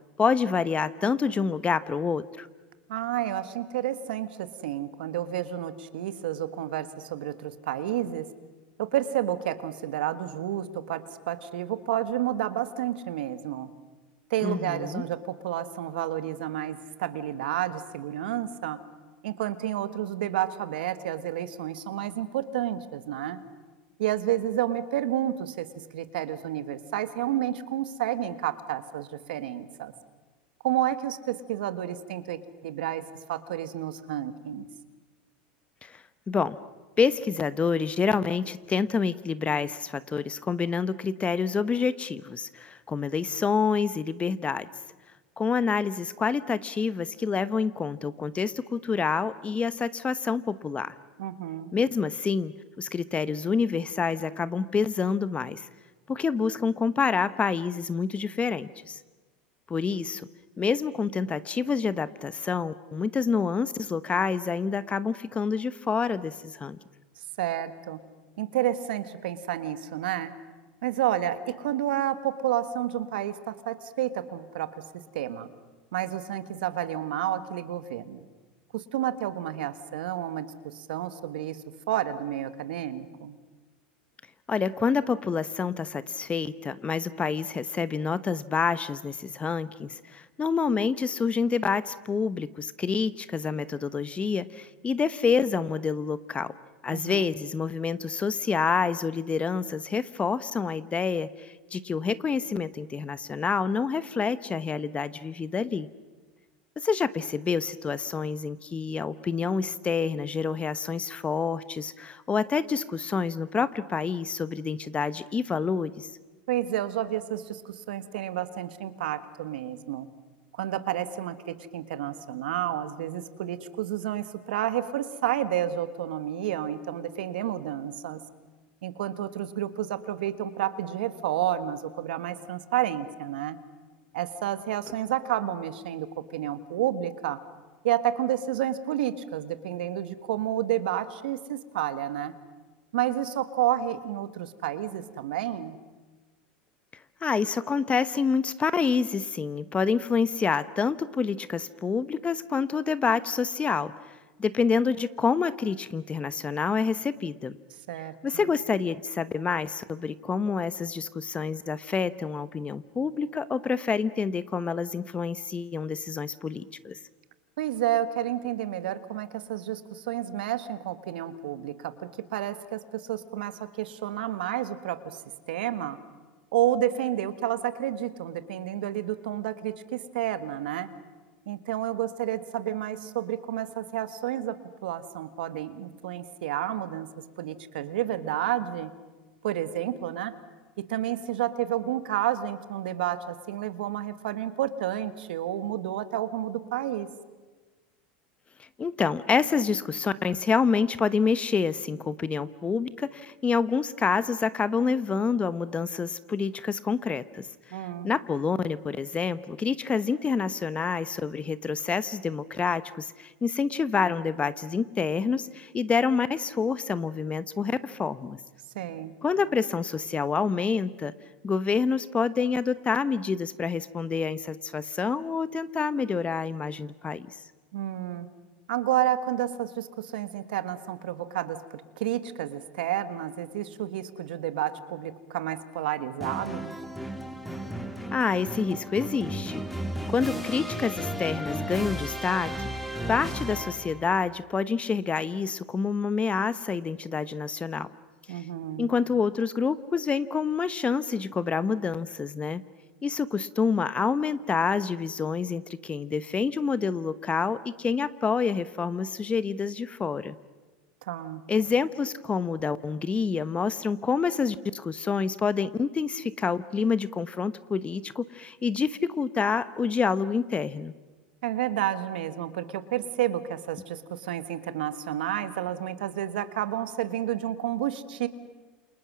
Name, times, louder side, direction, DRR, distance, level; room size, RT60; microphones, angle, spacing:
voice 1, 0.2-2.5 14.4-15.0 35.8-36.6 37.0-44.7 45.4-51.0 51.7-55.7 56.1-59.0 59.7-60.3 60.6-66.8 84.5-96.5 96.8-105.9 106.8-116.1 147.2-153.9 154.4-157.6 158.2-167.0 198.8-207.8 208.0-218.4 219.2-221.1 221.4-227.3 238.1-239.6 240.1-242.7 243.1-247.9 248.3-248.4 248.8-252.6 253.0-260.4 261.5-270.9, left 5 dB, 25° left, 15 dB, 1.0 m, -27 dB
voice 2, 2.9-8.3 8.8-13.7 14.3-18.8 19.2-23.4 24.0-29.9 30.6-34.7 51.2-51.7 67.4-68.0 68.4-70.3 70.8-74.8 75.1-75.5 75.9-78.2 78.7-81.6 81.9-83.4 96.9-97.3 116.5-120.1 120.6-128.2 128.8-133.6 134.1-137.4 137.8-142.3 142.9-145.8 157.9-158.5 167.6-175.2 175.5-176.0 176.5-180.9 181.5-187.1 187.4-188.9 189.4-190.3 190.8-197.1 207.7-208.1 218.7-219.1 227.7-228.3 228.7-231.6 232.0-236.7 248.3-248.9 261.0-261.4 271.4-278.3, right 12 dB, 80° right, 12 dB, 1.5 m, -30 dB
sound 1, 236.2-244.1, right 1 dB, ahead, 2.3 m, -34 dB
28.5 x 28.0 x 6.3 m, 1.3 s
hypercardioid pair, 95°, 5 cm